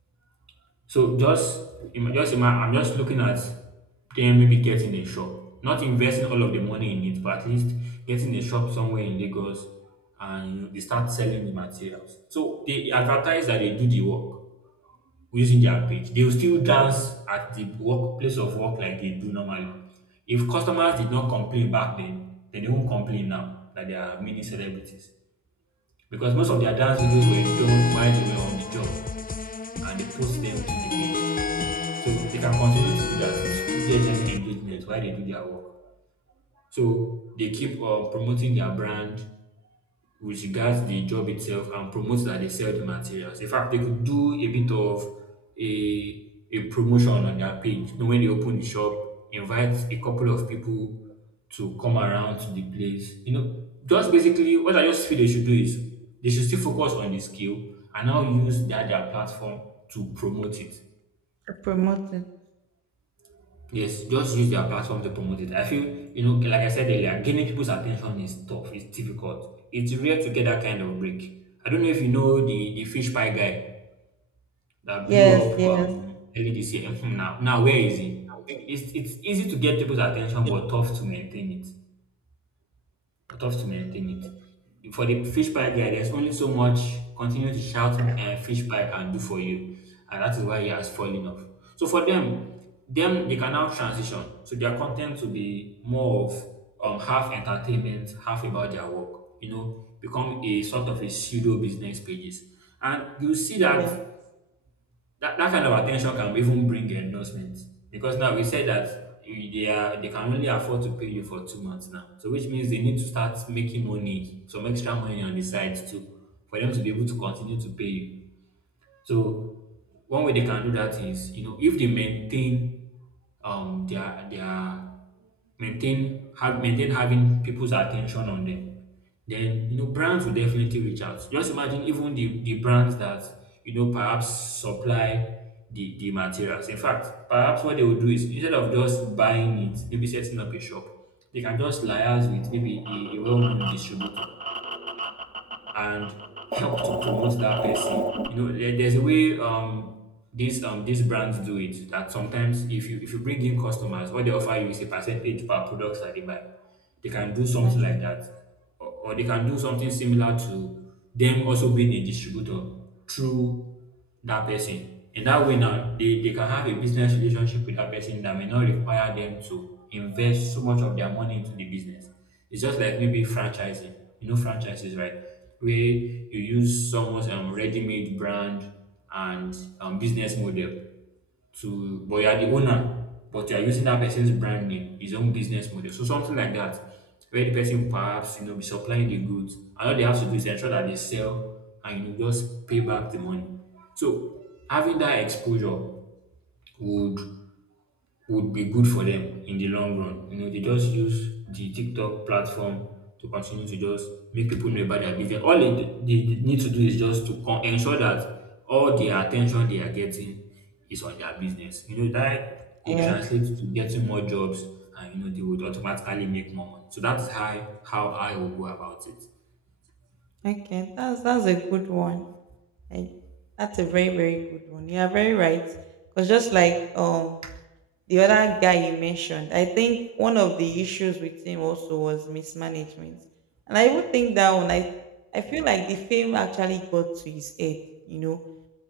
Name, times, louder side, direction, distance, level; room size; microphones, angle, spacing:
voice 1, 0.9-1.6 1.9-3.6 4.1-9.7 10.2-12.0 12.3-14.3 15.3-19.9 20.3-24.8 26.1-29.1 29.8-31.2 32.0-35.7 36.7-39.3 40.2-45.1 45.6-46.2 46.5-51.0 51.5-55.9 56.2-57.6 57.9-59.6 59.9-60.8 63.7-69.5 69.7-71.4 71.6-73.7 74.8-78.4 78.7-81.8 83.3-84.4 84.8-89.8 90.1-91.5 91.8-92.5 92.9-96.4 96.8-99.7 100.0-102.4 102.8-104.0 105.2-116.1 116.5-118.2 119.1-119.5 120.1-122.7 123.4-125.0 125.6-128.8 129.3-133.3 133.7-135.3 135.7-140.9 141.3-144.3 145.7-146.2 146.5-150.0 150.3-156.5 157.0-158.3 158.8-160.9 161.1-163.6 164.2-172.1 172.5-174.0 174.2-175.2 175.6-178.7 179.1-180.8 181.6-183.1 183.3-186.8 187.3-191.5 191.8-194.3 194.7-196.0 196.8-197.3 198.3-202.8 203.2-204.1 204.3-208.3 208.7-210.4 210.9-212.5 212.9-219.1, right 3 dB, 35° right, 3.5 m, -25 dB
sound 1, 27.0-34.4, left 4 dB, 20° left, 1.3 m, -29 dB
voice 2, 61.6-62.2 75.1-75.9 78.3-78.7 88.0-88.2 96.8-96.9 103.7-103.9 157.6-157.8 212.9-213.2 220.4-222.2 222.9-223.1 223.6-225.6 226.2-227.4 228.1-233.2 233.7-234.8 235.3-237.8 238.1-238.4, right 10 dB, 80° right, 1.3 m, -23 dB
sound 2, 142.3-145.7 146.0-148.3, right 2 dB, 15° right, 2.3 m, -30 dB
24.0 x 13.5 x 9.0 m
hypercardioid pair, 45°, 46 cm